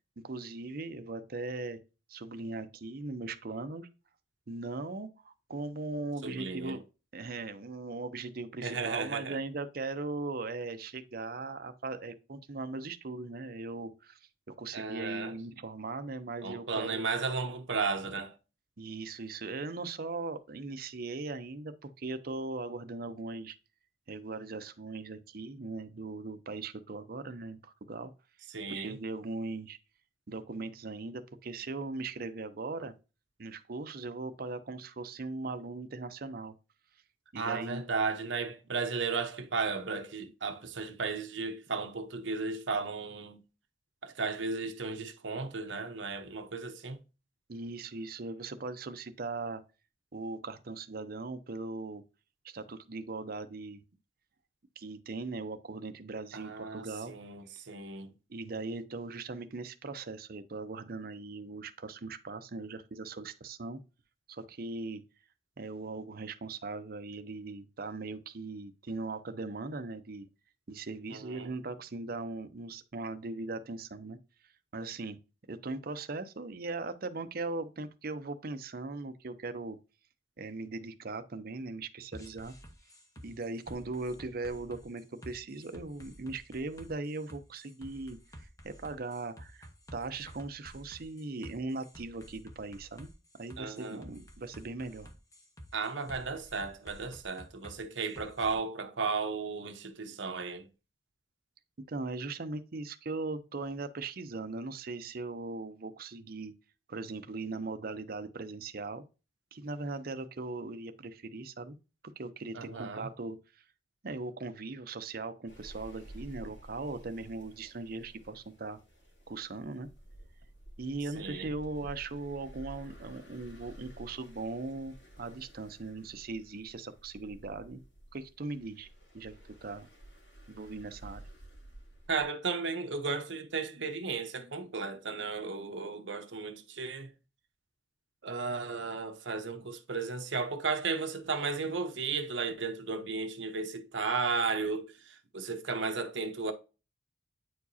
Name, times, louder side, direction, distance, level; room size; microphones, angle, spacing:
voice 1, 0.2-1.8 2.1-3.9 4.5-6.8 7.1-14.2 14.6-17.0 18.8-23.6 24.1-28.1 28.7-29.8 30.3-32.9 33.4-36.5 37.3-37.8 47.5-49.6 50.1-52.0 52.4-53.8 54.8-57.1 58.3-63.8 64.3-65.0 65.6-70.3 70.7-74.2 74.7-75.2 75.5-79.8 80.4-82.5 83.2-93.1 93.4-95.1 101.9-106.5 106.9-109.0 109.5-111.8 112.0-113.6 114.0-118.8 119.3-119.9 120.8-127.8 128.1-128.9 129.1-129.4 129.6-129.9 130.5-131.2, right 3 dB, 55° right, 0.6 m, -39 dB
voice 2, 6.2-6.8 8.6-9.4 14.7-15.3 16.4-18.4 28.5-29.0 37.4-43.4 44.0-47.0 56.3-58.1 71.1-71.5 93.6-94.1 95.7-100.7 112.5-113.1 121.2-121.5 132.1-137.1 138.2-146.5, right 4 dB, 90° right, 0.9 m, -34 dB
sound 1, 82.1-98.5, equal, 20° left, 1.1 m, -51 dB
sound 2, 115.5-132.2, right 1 dB, 80° left, 3.0 m, -52 dB
9.3 x 4.7 x 2.7 m
head